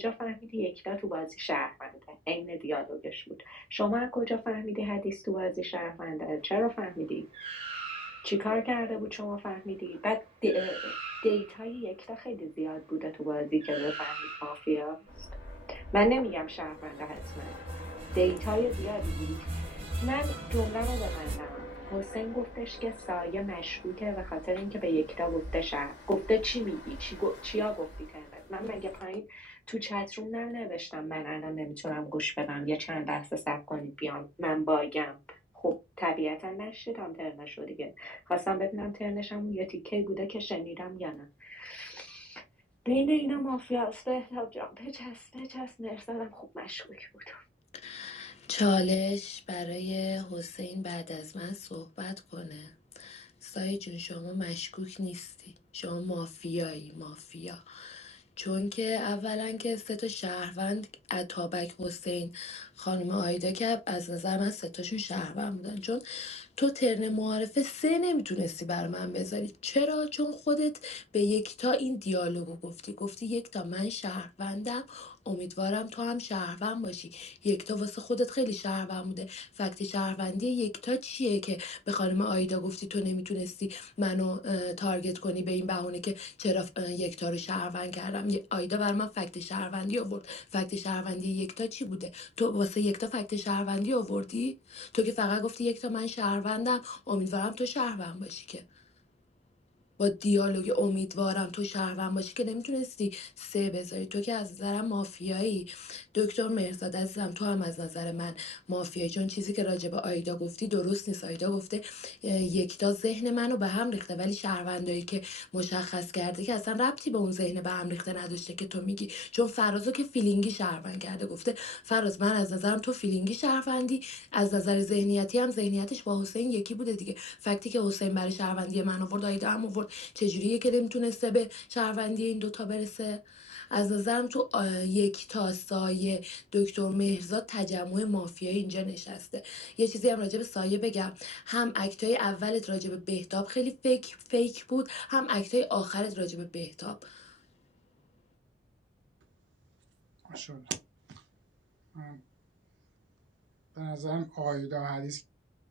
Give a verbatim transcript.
کجا فهمیدی یکتا تو بازی شهرونده؟ عین دیالوگش بود. شما کجا فهمیدی حدیث تو بازی شهرونده؟ چرا فهمیدی؟ چی کار کرده بود شما فهمیدی؟ بعد دی... دیتای یکتا خیلی زیاد بوده تو بازی که بفهمید مافیا. من نمیگم شهرونده حتما، دیتای زیادی بود. من جمله رو ببندم. حسین گفتش که سایه مشکوکه به خاطر اینکه به یکتا گفته شهر. گفته چی میگی؟ چی گو... چیا گفتی ترنت؟ من مگه پایین تو چت روم ننوشتم من الان نمیتونم گوش بدم یا چند لحظه صبر کنید بیام من باگم؟ خب طبیعتا نشیدم ترنشو دیگه. خواستم ببینم ترنشم یه تیکه بوده که شنیدم یا نه. بین اینا مافیا است. بهتاب جان بچست بچست. مرسادم خوب مشکوک بود. چالش برای حسین بعد از من صحبت کنه. سایه جون شما مشکوک نیستی، شما مافیایی. مافیا چون که اولا که سه تا شهروند عطابک، حسین، خانم آیدا که از نظر من سه تاشون شهروند بودن. چون تو ترن معارفه سه نمیتونستی بر من بذاری. چرا؟ چون خودت به یکتا این دیالوگو گفتی. گفتی یکتا من شهروندم، امیدوارم تو هم شهروند باشی. یکتا واسه خودت خیلی شهروند بوده. فکت شهروندی یکتا چیه که به خانم آیدا گفتی تو نمیتونستی منو تارگت کنی به این بهونه که چرا یکتا رو شهروند کردم؟ آیدا بر من فکت شهروندی آورد. فکت شهروندی یکتا چی بوده؟ تو واسه یکتا فکت شهروندی آوردی؟ تو که فقط گفتی یکتا من شهروندم، امیدوارم تو شهروند باشی. که با دیالوگ امیدوارم تو شهروند باشی که نمیتونستی سه بذاری. تو که از نظرم مافیایی. دکتر مهرزاد عزیزم تو هم از نظر من مافیایی، چون چیزی که راجع به آیدا گفتی درست نیست. آیدا گفته یکتا ذهن منو به هم ریخته، ولی شهروندایی که مشخص کرده که اصلا ربطی به اون ذهن به هم ریخته نداشته که تو میگی. چون فرازو که فیلینگی شهروند کرده، گفته فراز من از نظرم تو فیلینگی شهروندی، از نظر ذهنیتی هم ذهنیتش با حسین یکی بوده دیگه. فکتی که حسین برای شهروندی من آورد آیدا هم آورد. چجوریه که نمیتونسته به شهروندی این دوتا برسه؟ از نظرم تو یکتا، سایه، دکتر مهرزاد تجمع مافیایی اینجا نشسته. یه چیزی هم راجع به سایه بگم، هم اکتای اولت راجع به بهتاب خیلی فیک فیک بود، هم اکتای آخرت راجع به بهتاب. ماشاءالله. به نظرم آیدا حدیث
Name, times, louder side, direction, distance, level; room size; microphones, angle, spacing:
voice 1, 0.0-1.9 2.3-7.6 8.2-10.9 11.2-15.3 15.7-17.5 18.1-21.6 21.9-27.9 28.1-35.2 35.5-42.4 42.8-47.4, equal, 5° left, 0.7 m, -33 dB
sound 1, 7.3-8.5 10.1-10.2 10.5-11.6 13.6-14.8 17.1-21.4, right 2 dB, 35° right, 0.6 m, -37 dB
sound 2, 15.1-29.0, equal, 80° left, 1.0 m, -45 dB
voice 2, 47.8-98.6 100.0-147.4, left 3 dB, 40° left, 0.3 m, -31 dB
voice 3, 150.3-150.6 151.9-152.2 153.8-155.2, right 5 dB, 75° right, 0.4 m, -35 dB
2.6 x 2.2 x 2.5 m
head